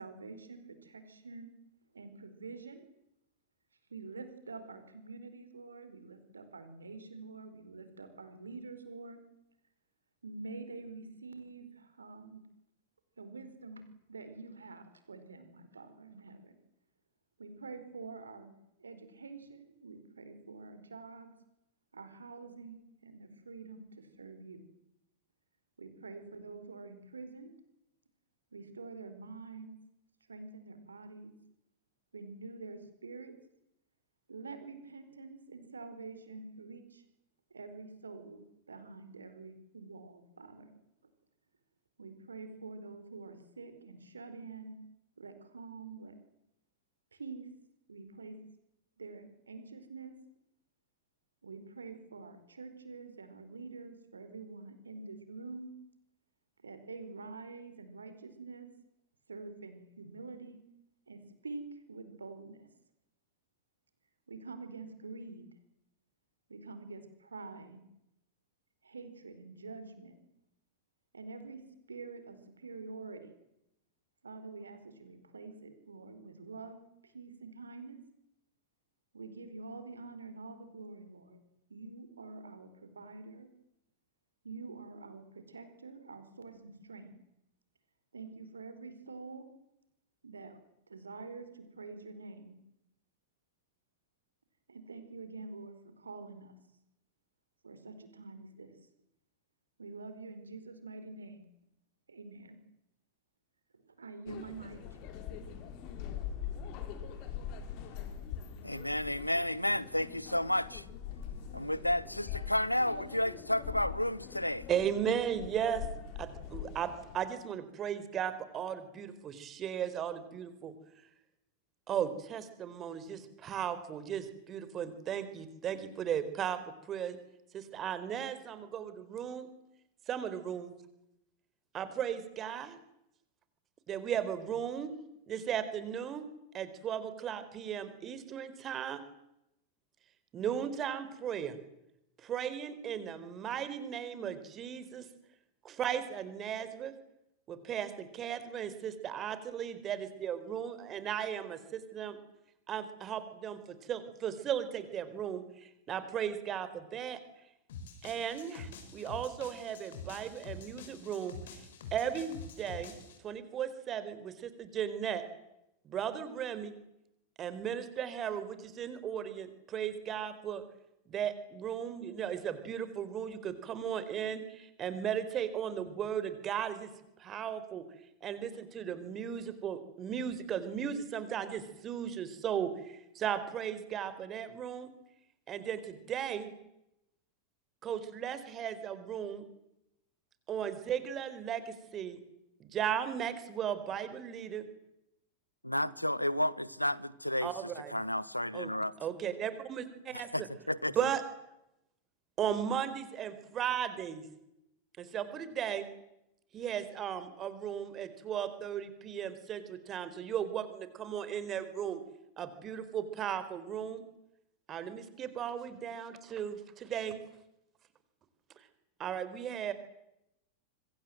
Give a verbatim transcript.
salvation, protection, and provision. We lift up our communities, Lord. We lift up our nation, Lord. We lift up our leaders, Lord. May they receive um, the wisdom that you have for them, my Father in heaven. We pray for our education. We pray for our jobs, our housing, and the freedom to serve you. We pray for those who are imprisoned. Restore their minds, strengthen their bodies, renew their spirits. Let repentance and salvation reach every soul behind every wall, Father. We pray for those who are sick and shut in. Let calm, let peace replace their anxiousness. We pray for our churches and our leaders, for everyone in this room, that they rise in righteousness, serve in humility, and speak with boldness. We come against greed. We come against pride, hatred, and judgment, and every spirit of superiority. Father, we ask that you replace it, Lord, with love, peace, and kindness. We give you all the honor and all the glory, Lord. You are our provider. You are our protector, our source and strength. Thank you for every soul that desires to praise your name. And thank you again, Lord, for calling us for such a time as this. We love you in Jesus' mighty name. Amen. I Amen, amen, amen. Thank you so much. With that, Sister Carnell, would you like to talk about roots today? Amen. Yes. I, I, I just want to praise God for all the beautiful shares, all the beautiful Oh, testimonies, just powerful, just beautiful. And thank you. Thank you for that powerful prayer. Sister Inez, I'm going to go over the room, some of the rooms. I praise God that we have a room this afternoon at twelve o'clock p m Eastern Time, noontime prayer, praying in the mighty name of Jesus Christ of Nazareth, with Pastor Catherine and Sister Ottilie. That is their room, and I am assisting them. I'm helping them facilitate that room, and I praise God for that. And we also have a Bible and music room every day, twenty-four seven, with Sister Jeanette, Brother Remy, and Minister Harold, which is in the audience. Praise God for that room. You know, it's a beautiful room. You could come on in and meditate on the word of God. It's just powerful, and listen to the musical music, because music sometimes just soothes your soul. So I praise God for that room. And then today, Coach Les has a room on Ziegler Legacy, John Maxwell, Bible leader. Not until it won't. It's not until today. All right. Sorry, okay. okay, that room is answered, but on Mondays and Fridays, except for the day, he has um, a room at twelve thirty p m Central Time, so you're welcome to come on in that room. A beautiful, powerful room. Uh, let me skip all the way down to today. All right, we have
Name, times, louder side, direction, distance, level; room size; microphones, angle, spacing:
voice 1, 0.0-1.5 1.9-2.8 3.9-9.2 10.2-12.5 13.2-13.8 14.1-16.5 17.4-18.5 18.8-21.3 21.9-24.6 25.8-27.5 28.5-29.7 30.3-31.3 32.1-33.3 34.3-37.0 37.5-38.4 38.7-40.7 42.0-44.8 45.2-46.2 47.1-47.5 47.9-48.4 49.0-50.1 51.4-55.8 56.6-58.7 59.3-60.6 61.1-62.7 64.3-65.5 66.5-67.9 68.8-70.2 71.1-73.3 74.2-78.0 79.1-81.4 81.7-83.5 84.4-87.1 88.1-89.5 90.2-90.6 90.9-92.6 94.7-96.5 97.6-98.7 99.8-101.5 102.1-102.6 103.8-104.8, right 3 dB, 75° right, 4.5 m, -47 dB
sound 1, 104.3-117.2, left 8 dB, 45° left, 4.6 m, -43 dB
voice 2, 108.6-110.8 111.5-114.7 195.6-197.5 197.9-198.9 200.1-200.9, left 1 dB, 85° left, 1.0 m, -32 dB
voice 3, 114.7-115.8 116.2-120.7 121.9-127.2 127.5-129.5 130.1-130.7 131.7-132.8 133.9-134.9 135.3-136.3 136.5-139.0 140.3-141.6 142.2-145.1 145.6-146.9 147.5-152.2 152.7-157.2 158.0-163.0 163.2-165.2 165.8-166.7 167.4-170.6 171.1-176.9 177.2-177.8 178.2-184.9 185.5-186.5 187.8-189.4 190.5-192.2 192.6-194.6 197.4-197.9 198.5-198.7 199.0-200.5 200.9-201.2 202.4-204.3 205.0-205.9 206.5-212.0 212.4-214.0 214.7-217.2 219.0-219.7, right 9 dB, 30° right, 4.4 m, -36 dB
sound 2, 157.7-163.2, left 4 dB, 60° left, 6.3 m, -47 dB
26.5 x 25.5 x 7.9 m
figure-of-eight pair, 90°, 0 cm